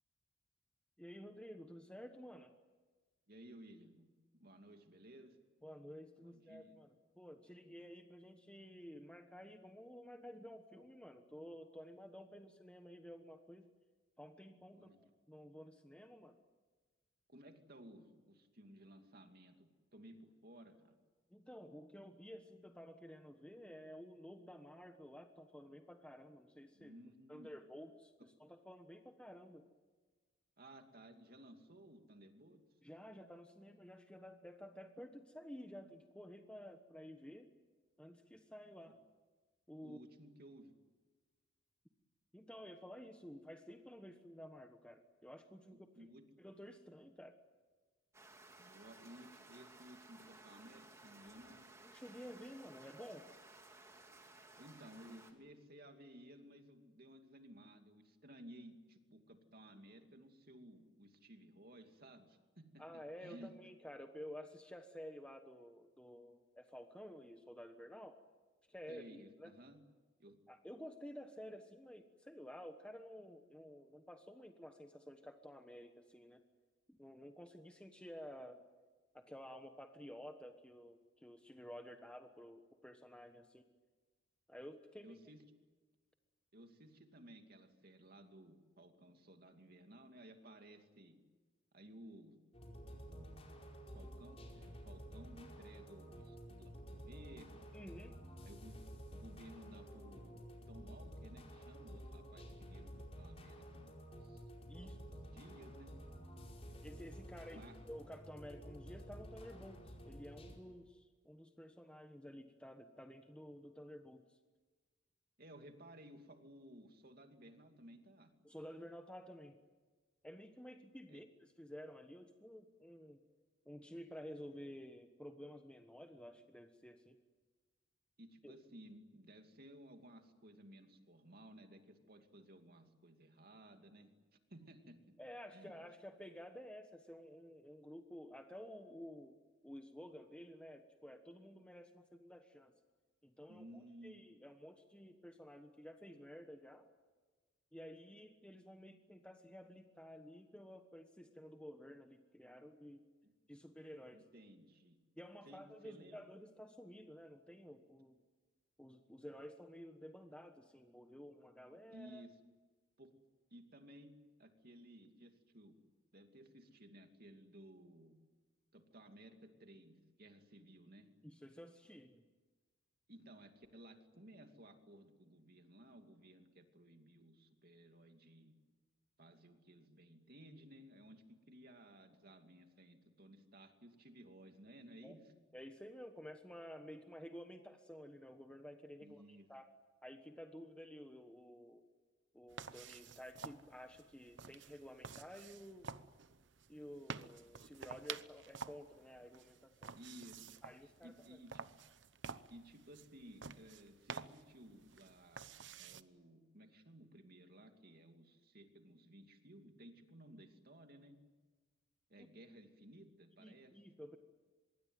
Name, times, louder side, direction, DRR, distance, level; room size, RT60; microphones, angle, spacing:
voice 1, 1.0-2.5 5.6-13.7 14.2-16.4 21.3-26.9 27.3-29.7 32.8-37.5 38.0-39.0 39.7-40.0 42.3-45.9 46.4-47.4 51.8-53.3 62.8-68.2 68.7-69.5 70.5-76.4 76.9-78.6 79.1-83.7 84.5-85.2 97.7-98.2 104.7-105.0 106.8-114.4 118.4-119.6 120.2-123.2 123.6-127.2 128.4-128.6 135.2-142.7 143.2-146.9 147.7-153.0 153.5-154.2 155.2-158.2 158.8-162.2 171.2-172.3 185.0-185.2 185.5-189.7 190.0-191.8 192.3-195.9 196.7-200.0 200.6-201.4 212.2-212.3 213.4-214.2, equal, 5° left, 5 dB, 1.3 m, -53 dB
voice 2, 3.3-5.4 6.2-6.8 7.7-7.8 14.7-15.0 17.3-20.9 26.7-27.5 30.6-32.6 38.9-39.0 39.8-40.7 45.9-46.3 48.6-51.7 54.6-63.5 68.9-69.8 70.2-70.4 85.0-85.4 86.5-91.2 91.7-92.4 93.1-93.4 93.9-97.7 98.4-98.8 99.1-104.5 104.8-105.9 107.5-107.8 115.4-118.3 121.1-121.2 128.2-135.1 135.5-135.8 143.5-144.3 153.2-153.3 154.1-155.0 155.4-156.2 161.9-162.4 163.0-163.1 163.5-165.8 166.1-168.1 168.7-171.1 173.1-178.5 179.2-185.4 189.0-189.5 199.9-200.5 200.8-201.6 202.5-211.2 212.1-213.7, right 1 dB, 55° right, 5 dB, 2.6 m, -58 dB
sound 1, 48.1-55.3, right 2 dB, 15° right, 2.6 m, -59 dB
sound 2, 92.5-110.6, equal, 35° left, 4.7 m, -52 dB
sound 3, 192.5-206.0, right 5 dB, 70° right, 0.9 m, -51 dB
25.0 x 22.5 x 9.3 m, 1.3 s
head